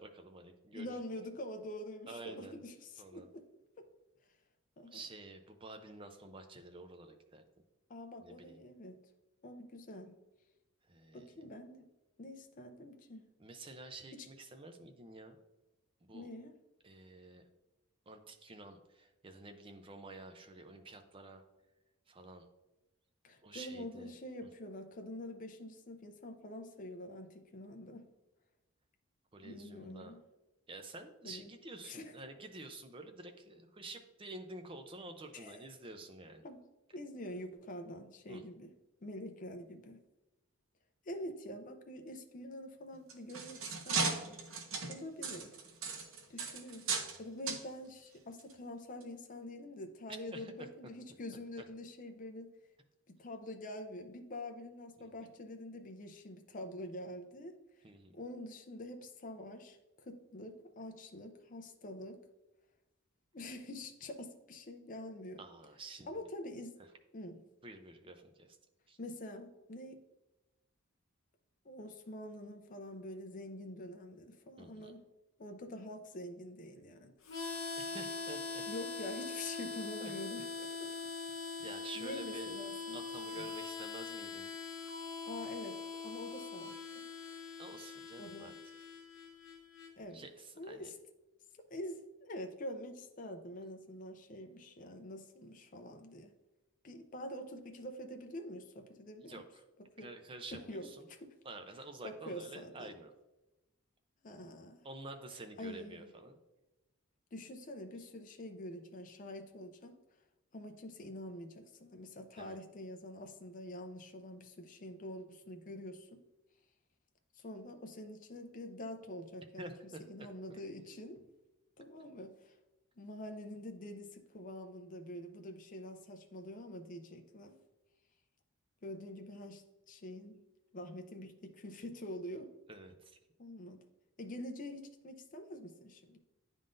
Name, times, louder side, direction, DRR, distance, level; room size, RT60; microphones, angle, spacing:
voice 1, 0.0-1.0 2.1-2.5 3.0-3.3 4.9-7.5 8.2-8.6 10.9-11.3 13.4-15.4 16.0-16.3 16.8-17.5 18.1-21.4 22.1-22.5 23.4-24.1 29.3-30.2 30.7-36.4 38.3-38.4 50.3-50.7 51.6-51.7 55.0-55.3 57.8-58.1 65.4-66.2 67.6-68.6 68.9-69.0 74.6-74.9 77.8-78.6 80.0-80.1 81.6-82.5 82.9-84.5 87.6-88.5 90.1-90.9 99.3-99.6 100.0-101.1 101.4-103.1 104.8-106.4 112.4-112.6 119.6-120.3 132.7-133.2, right 2 dB, 25° right, 5 dB, 0.5 m, -50 dB
voice 2, 0.7-3.5 3.8-3.9 4.8-5.0 7.9-9.1 9.4-10.2 11.1-11.9 12.2-13.3 14.1-14.3 16.1-16.6 23.2-28.1 29.4-30.2 31.2-31.5 31.8-32.1 35.3-35.6 36.4-36.6 36.9-38.7 39.0-40.0 41.0-44.4 44.9-45.6 46.3-52.5 53.1-57.6 58.1-62.2 63.3-65.4 66.1-66.8 67.1-67.4 69.0-70.0 71.6-75.0 75.4-77.1 78.7-80.9 81.9-83.0 83.3-83.5 85.2-87.1 88.2-88.5 90.0-90.3 90.6-90.9 91.7-96.3 96.8-99.4 100.0-100.1 100.5-101.3 102.0-102.9 104.2-104.8 105.6-106.1 107.3-110.0 110.5-116.2 117.3-119.7 120.0-121.3 121.8-122.5 123.0-127.6 128.8-130.4 130.7-132.5 133.4-133.8 134.2-136.2, left 1 dB, 35° left, 5 dB, 0.5 m, -46 dB
sound 1, 42.9-47.2 47.5-47.6 48.4-48.5 49.0-49.1, right 4 dB, 65° right, 0.8 m, -37 dB
Harmonica, 77.3-89.9, left 4 dB, 65° left, 0.9 m, -43 dB
9.9 x 3.7 x 2.5 m, 1.0 s
head